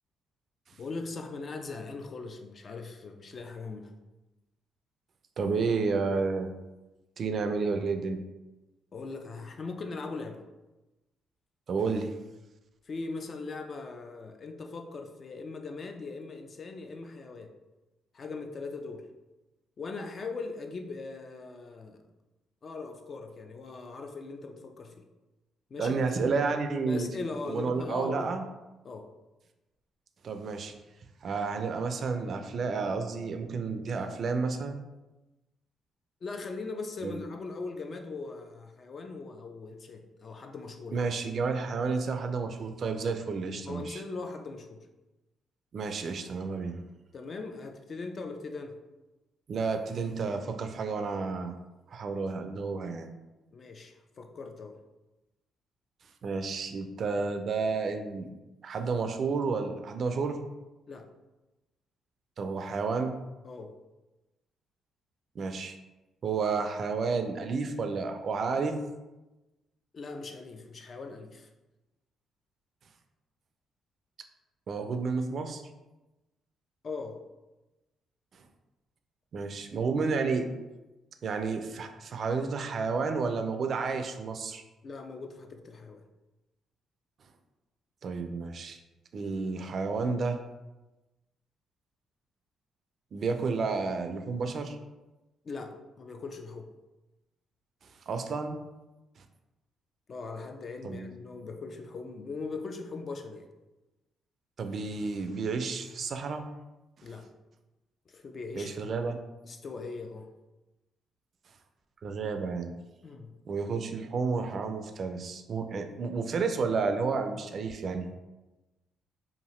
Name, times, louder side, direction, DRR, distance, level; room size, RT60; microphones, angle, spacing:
voice 1, 0.8-3.9 8.9-10.4 12.9-17.5 18.1-19.1 19.8-22.0 22.6-25.0 25.7-26.0 26.8-28.3 28.8-29.1 36.2-41.1 43.6-44.9 47.1-48.8 53.5-54.8 60.9-61.1 63.4-63.7 69.9-71.5 76.8-77.2 84.8-86.0 95.4-96.7 100.1-103.5 107.0-107.3 108.1-110.3 113.0-113.3, left 3 dB, 45° left, 5 dB, 0.4 m, -40 dB
voice 2, 5.4-6.5 7.2-8.2 11.7-12.1 25.8-27.1 27.5-28.4 30.2-30.7 31.2-34.8 37.0-37.2 40.9-44.0 45.7-46.8 49.5-51.5 51.9-53.1 56.2-58.3 58.6-60.4 62.4-63.2 65.4-65.8 66.2-68.8 74.7-75.6 79.3-80.5 81.2-84.6 88.0-88.8 89.1-90.4 93.1-94.8 98.1-98.6 99.2-99.3 100.8-101.1 104.6-106.4 108.6-109.2 112.0-112.7 113.5-118.1, right 4 dB, 55° right, 7 dB, 0.3 m, -31 dB
2.8 x 2.4 x 3.0 m, 1.1 s
cardioid pair, 90°, 0 cm